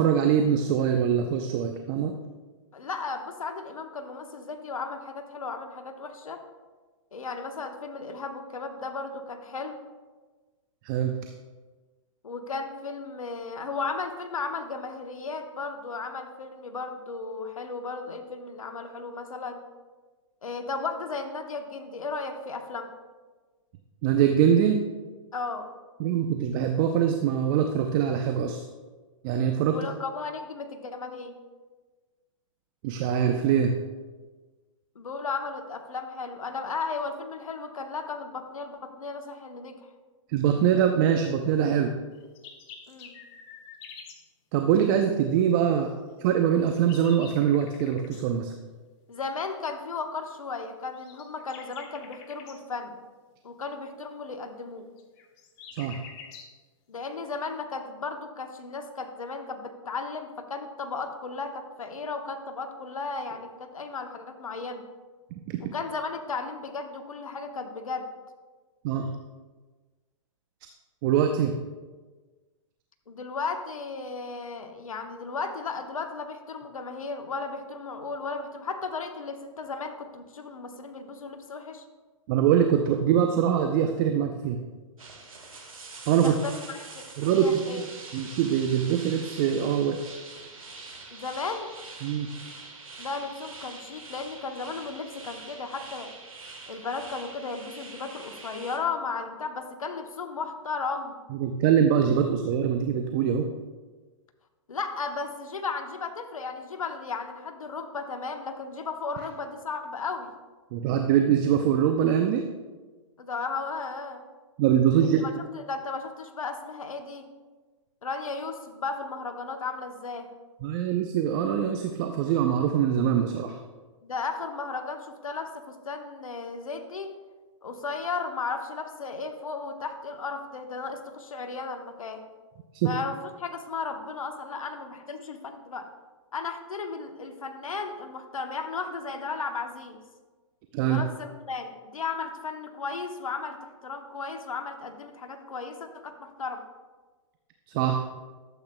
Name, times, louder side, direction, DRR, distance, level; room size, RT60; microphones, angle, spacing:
voice 1, 0.0-2.1 10.8-11.1 24.0-24.8 26.0-28.6 29.2-29.8 32.8-33.7 40.3-41.9 44.5-45.9 46.2-48.5 55.7-56.0 65.5-65.6 68.8-69.1 71.0-71.5 82.3-84.6 86.1-86.4 87.2-87.8 88.1-90.1 92.0-92.3 101.3-103.5 110.7-112.4 114.6-115.3 120.6-123.6 132.7-132.9 140.7-141.0 147.7-148.0, right 9 dB, 40° right, 5 dB, 0.6 m, -23 dB
voice 2, 2.7-6.4 7.1-9.8 12.2-19.6 20.4-22.9 25.3-25.7 29.7-31.3 34.9-39.8 42.9-43.2 49.1-53.0 53.4-54.9 56.9-64.8 65.6-68.1 73.1-81.8 86.2-87.1 87.3-87.8 91.1-91.7 93.0-96.1 96.7-101.2 104.7-110.3 113.2-114.2 115.2-117.3 118.0-120.3 124.0-127.1 127.6-132.2 132.8-135.9 136.3-140.0 140.8-146.6, left 4 dB, 85° left, 6 dB, 1.0 m, -35 dB
sound 1, 42.1-44.2 46.2-48.3 50.9-52.6 55.0-56.5, left 6 dB, 40° left, 1.2 m, -47 dB
sound 2, 85.0-98.8, right 3 dB, 90° right, 1.7 m, -44 dB
12.0 x 7.9 x 2.2 m, 1.3 s
hypercardioid pair, 125°, 17 cm